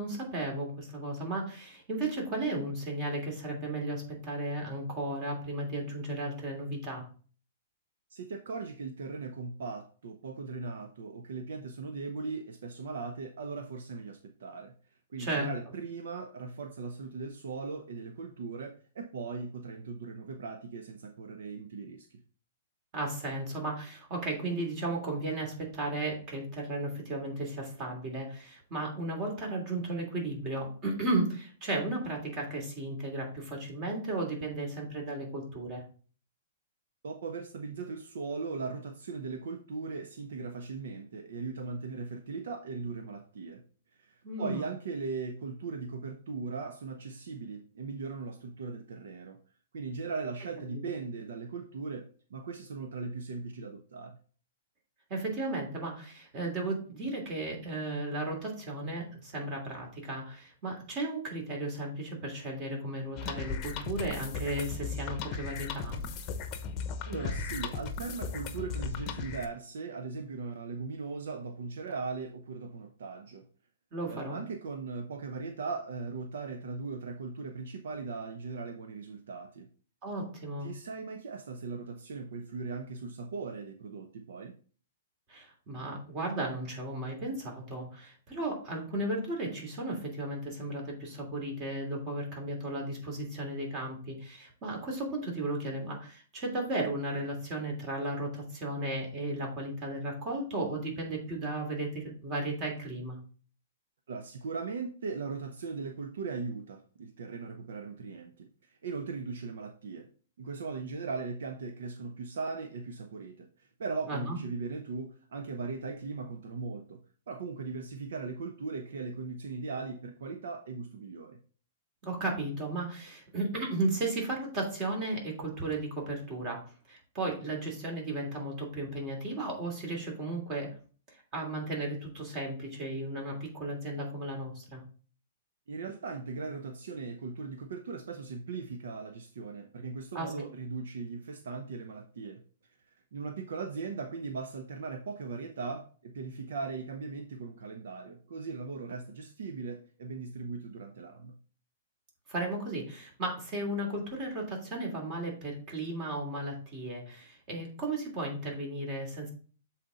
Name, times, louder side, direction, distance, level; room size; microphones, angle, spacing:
voice 1, 0.0-7.1 15.2-15.5 22.9-35.8 44.2-44.6 50.7-50.8 55.1-66.0 73.9-74.4 80.0-80.7 85.3-103.2 114.1-114.4 122.0-130.7 131.3-134.8 140.1-140.5 152.3-159.3, right 2 dB, 35° right, 2.9 m, -35 dB
voice 2, 8.1-14.7 15.1-22.2 37.0-43.6 44.0-49.4 49.7-54.2 67.1-73.4 74.1-79.7 80.6-84.6 104.1-110.1 110.4-117.0 117.3-121.4 135.7-142.4 143.1-151.4, right 4 dB, 75° right, 0.8 m, -39 dB
sound 1, 63.2-69.5, left 5 dB, 30° left, 0.9 m, -37 dB
7.5 x 4.2 x 4.0 m
hypercardioid pair, 145°, 0 cm